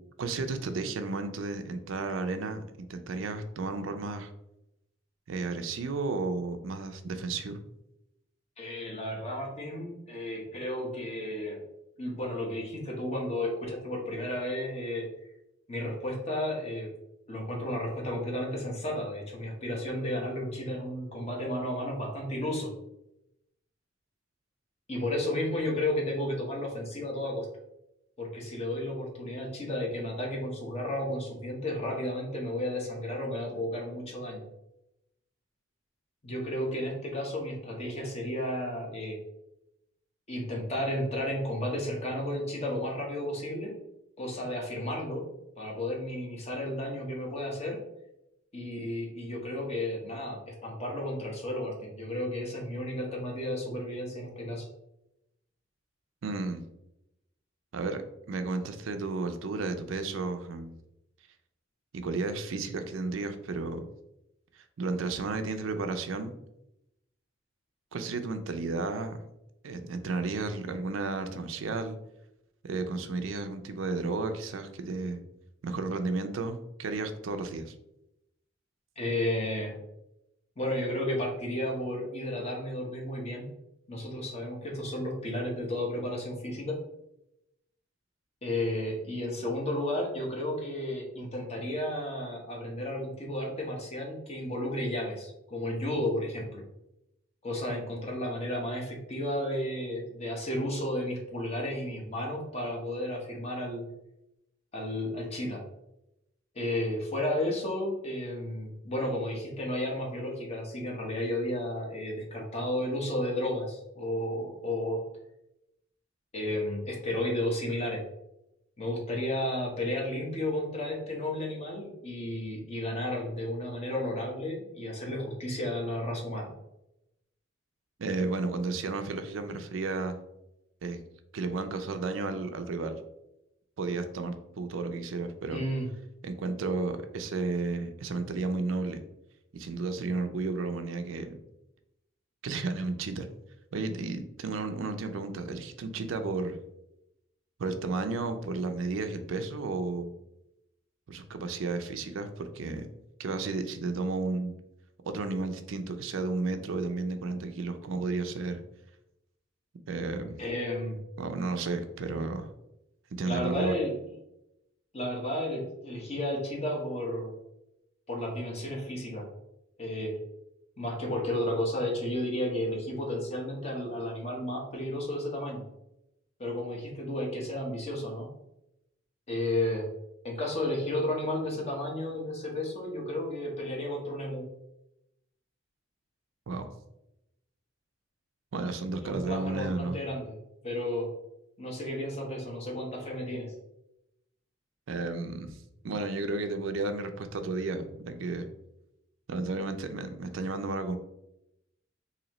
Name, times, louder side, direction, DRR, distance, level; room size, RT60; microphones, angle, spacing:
voice 1, 0.2-2.6 2.9-4.3 5.3-7.6 56.2-56.6 57.7-58.0 58.3-60.7 61.9-63.8 64.6-66.3 67.9-69.2 69.6-72.0 72.6-75.2 75.6-77.7 128.0-130.2 130.8-131.0 131.3-133.0 133.8-135.6 136.2-139.0 139.5-141.4 142.4-143.3 143.7-146.6 147.6-150.1 151.1-152.9 153.2-154.5 155.0-158.6 159.9-160.4 161.2-162.5 163.1-163.8 186.5-186.7 188.5-190.0 194.9-195.6 195.8-198.5 199.3-201.0, right 3 dB, 85° right, 8 dB, 0.4 m, -33 dB
voice 2, 8.6-11.6 12.0-15.1 15.7-16.9 17.3-22.7 24.9-27.5 28.2-34.4 36.2-39.2 40.3-43.7 44.2-45.2 45.6-47.8 48.5-54.6 79.0-79.8 80.6-83.5 83.9-86.8 88.4-96.6 97.4-103.8 104.7-105.6 106.5-115.0 116.3-118.0 118.8-126.5 135.5-135.9 160.4-161.0 163.2-163.9 164.9-167.3 168.1-169.3 169.8-170.2 170.8-175.6 176.4-178.3 179.3-179.9 180.2-184.4 189.0-190.3 190.6-191.1 191.6-193.5, left 1 dB, 35° left, -1 dB, 1.0 m, -33 dB
3.9 x 2.8 x 3.0 m, 0.86 s
head